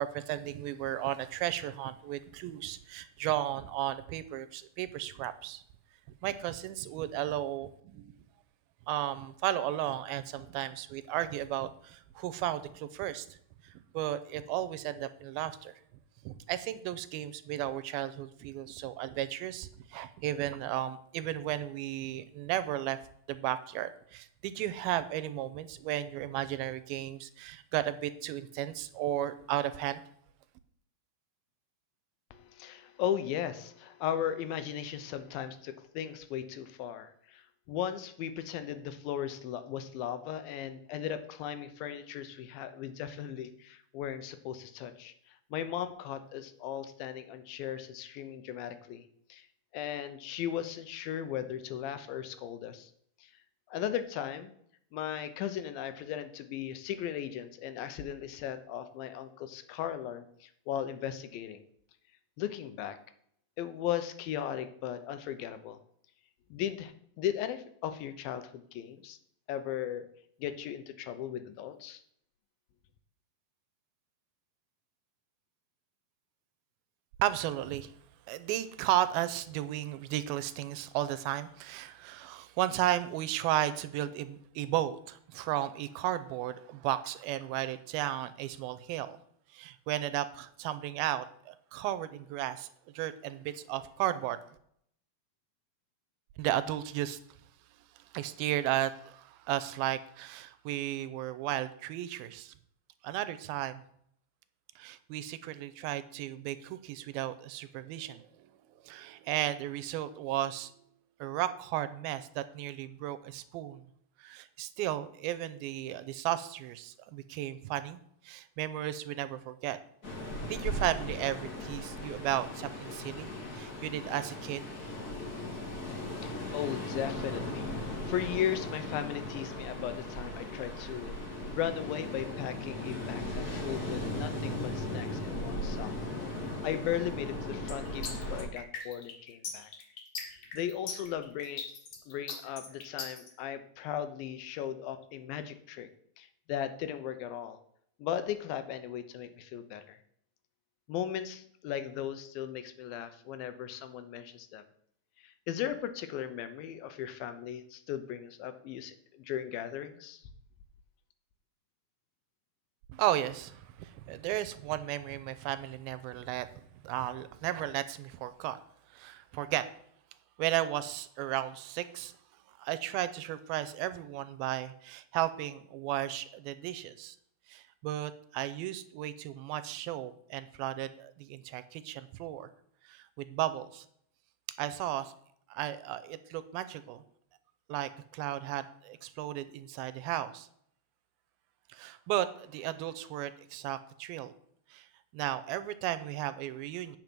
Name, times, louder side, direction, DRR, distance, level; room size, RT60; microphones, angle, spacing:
voice 1, 0.0-5.6 6.2-8.2 8.9-13.4 13.6-15.7 16.2-23.0 23.3-30.0 77.2-77.9 78.3-89.2 89.5-92.7 92.9-94.4 96.4-97.2 98.0-102.5 103.0-103.8 104.8-108.5 108.8-110.7 111.2-113.8 114.2-118.0 118.2-119.8 120.5-124.7 162.9-166.5 166.8-168.6 168.9-169.7 170.4-172.1 172.6-177.2 177.5-182.5 182.9-183.9 184.6-185.1 185.5-187.0 187.7-190.5 191.7-194.3 194.7-194.9 195.1-197.0, right 13 dB, 90° right, 12 dB, 2.5 m, -34 dB
voice 2, 32.3-49.5 49.7-52.9 53.2-53.3 53.7-54.5 54.9-61.6 62.4-63.0 63.6-65.8 66.5-69.2 69.5-70.1 70.4-72.0 125.9-131.2 131.5-136.0 136.4-139.7 140.5-141.7 142.1-145.9 146.2-147.6 148.0-150.0 150.9-154.7 155.2-160.3, left 10 dB, 80° left, 10 dB, 2.5 m, -37 dB
Ocean, 120.0-138.4, left 1 dB, 30° left, 2.0 m, -37 dB
sound 1, 137.7-143.3, left 5 dB, 60° left, 2.6 m, -39 dB
9.0 x 5.5 x 6.1 m, 0.67 s
omnidirectional pair, 4.2 m